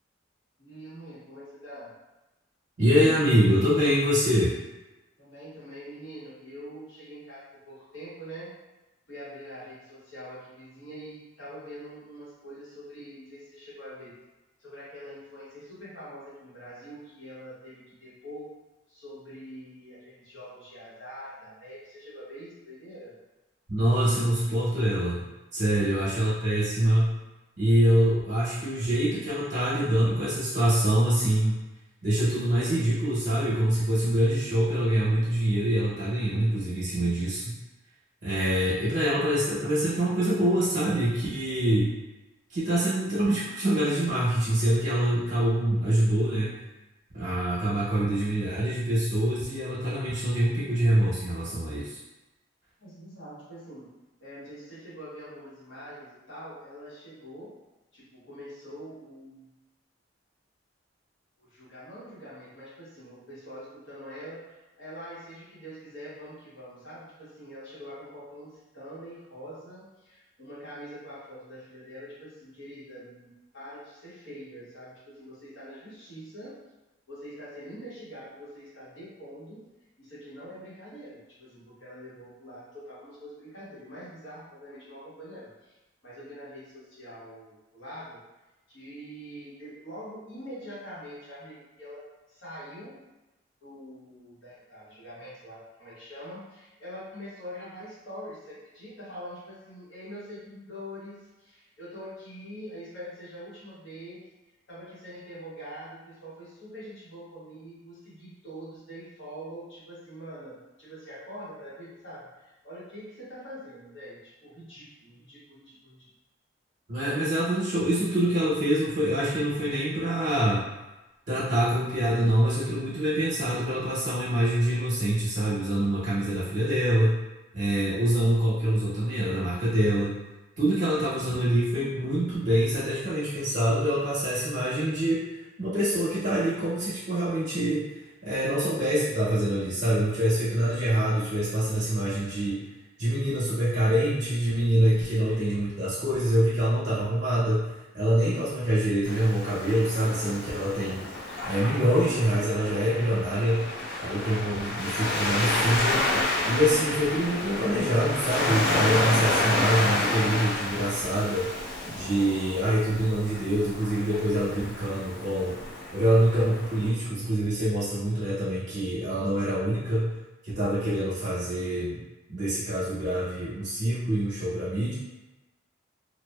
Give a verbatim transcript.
E aí, amigo, como é que você tá? E aí, amigo? Eu tô bem, e você? Também, também, menino. Eu cheguei em casa tem pouco tempo, né? Fui abrir a rede social aqui vizinha e tava vendo um- umas coisas sobre, não sei se você chegou a ver, sobre aquela influencer super famosa aqui no Brasil que ela teve que depor sobre aqueles jogos de azar da Bet. Você chegou a ver isso? Que doideira? Nossa, eu não suporto ela. Sério, eu acho ela péssima. E eu acho que o jeito que ela tá lidando com essa situação, assim, deixa tudo mais ridículo, sabe? Como se fosse um grande show pra ela ganhar muito dinheiro e ela tá ganhando, inclusive, em cima disso. É, e pra ela parece, parece até uma coisa boa, sabe? Que, que tá sendo literalmente uma jogada de marketing, sendo que ela acabou com- ajudou, né, a acabar com a vida de milhares de pessoas e ela claramente não tem um pingo de remorso em relação a isso. Mas bizarro, tipo assim, é, não sei se você chegou a ver algumas imagens e tal, ela chegou, tipo, começou o o julgamento, não o julgamento, mas tipo assim, o pessoal escutando ela, ela, ai, seja o que Deus quiser, vamos que vamos, sabe? Tipo assim, ela chegou lá com um copão Stanley rosa, uma camisa com a foto da filha dela, tipo assim, querida, para de ser feia, sabe? Tipo assim, você está na justiça, você está sendo investigado, você está depondo, isso aqui não é brincadeira. Tipo assim, porque ela levou pro lado total como se fosse brincadeira. E o mais bizarro, obviamente, eu não acompanho ela, mas eu vi na rede social do lado que de- logo imediatamente, amigo, que ela saiu do da, da julgamento, sei lá como é que chama, ela começou a gravar stories, você acredita? Falando tipo assim, ei meus seguidores, eu tô aqui, eu espero que seja a última vez. Tava aqui sendo interrogado, o pessoal foi super gente boa comigo, segui todos, dei follow, tipo assim, mano, tipo assim, acorda pra vida, sabe? Olha o que que você tá fazendo, velho, tipo, ridículo, ridículo, ridículo, ridículo. Mas, mas ela fez um show. Isso tudo que ela fez, não foi, eu acho que não foi nem pra tratar como piada, não, mas foi tudo muito bem pensado pra ela passar uma imagem de inocente, sabe? Usando uma camisa da filha dela, é, usando o copo que ela usou também, era da marca dela. Tudo que ela estava usando ali foi muito bem estrategicamente pensado para ela passar essa imagem de uma pessoa que tá ali como se, tipo, realmente é, não soubesse o que tá fazendo ali, sabe? Não tivesse feito nada de errado, tivesse passando essa imagem de, de menina super carente, de menina que não entende muito das coisas. Eu vi que ela não estava arrumada, ela nem passa maquiagem direito, nem arrumou o cabelo, sabe? Sendo que ela tem é, milhões de reais, ela já é milionária, ela tem um, um filtro muito sujo. E assim, foi tudo muito bem planejado, sabe? Para ela passar essa imagem de querida, de engraçada, de ai, tudo em nome de Deus, inclusive depois ela brincando com. Eu vi ela brincando com políticos, inclusive isso aí mostra muito, né, também que ela não era a única que estava querendo fazer desse caso grave um circo e um show pra mídia.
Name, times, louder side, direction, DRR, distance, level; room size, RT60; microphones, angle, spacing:
voice 1, 0.6-1.9 5.2-8.5 9.1-14.1 14.6-18.5 18.9-23.1 52.8-53.9 54.2-57.6 57.9-59.5 61.4-76.6 77.1-79.6 80.0-85.7 86.0-88.2 88.7-93.0 93.6-104.2 104.7-116.1, equal, 90° left, -9 dB, 1.2 m, -44 dB
voice 2, 2.8-4.5 23.7-25.2 25.5-27.1 27.6-31.6 32.0-37.4 38.2-41.9 42.5-46.5 47.1-52.0 116.9-120.6 121.3-127.2 127.5-130.1 130.6-135.2 135.6-137.8 138.2-142.6 143.0-153.7 154.0-161.5 161.9-165.6 165.9-170.1 170.4-172.0 172.3-174.9, right 1 dB, 55° right, -10 dB, 0.8 m, -25 dB
Waves surf, 149.0-166.9, left 2 dB, 55° left, 0.7 m, -30 dB
2.6 x 2.3 x 2.2 m, 1.0 s
head